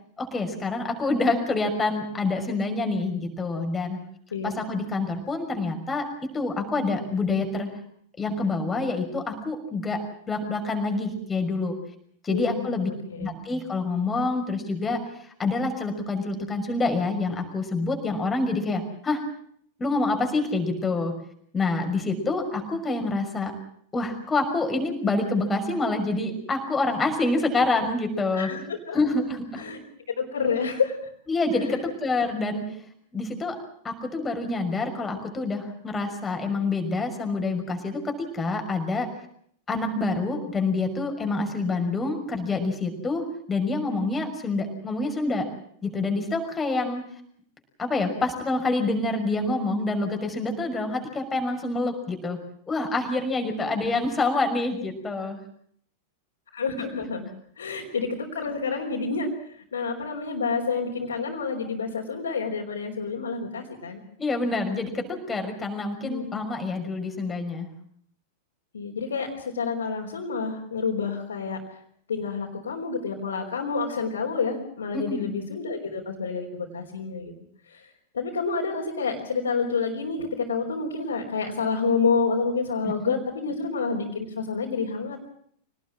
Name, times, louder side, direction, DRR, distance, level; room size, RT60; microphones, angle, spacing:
voice 1, 0.2-4.0 4.4-7.7 8.2-11.8 12.2-12.9 13.2-19.2 19.8-21.2 21.5-23.5 23.9-28.5 28.9-29.6 31.3-32.6 33.1-33.6 33.8-39.1 39.7-45.5 45.8-47.0 47.8-52.4 52.7-55.4 64.2-67.7 74.9-75.3 82.8-83.1, left 3 dB, 15° left, 4 dB, 5.8 m, -27 dB
voice 2, 12.3-13.3 28.3-29.0 29.6-29.8 30.2-31.1 31.5-31.8 53.5-53.7 56.5-57.3 57.6-59.3 59.7-64.0 66.0-66.2 68.7-71.6 72.1-77.3 77.7-77.9 78.1-85.3, left 5 dB, 70° left, -2 dB, 4.2 m, -29 dB
26.0 x 19.0 x 7.5 m, 0.65 s
figure-of-eight pair, 95°, 0 cm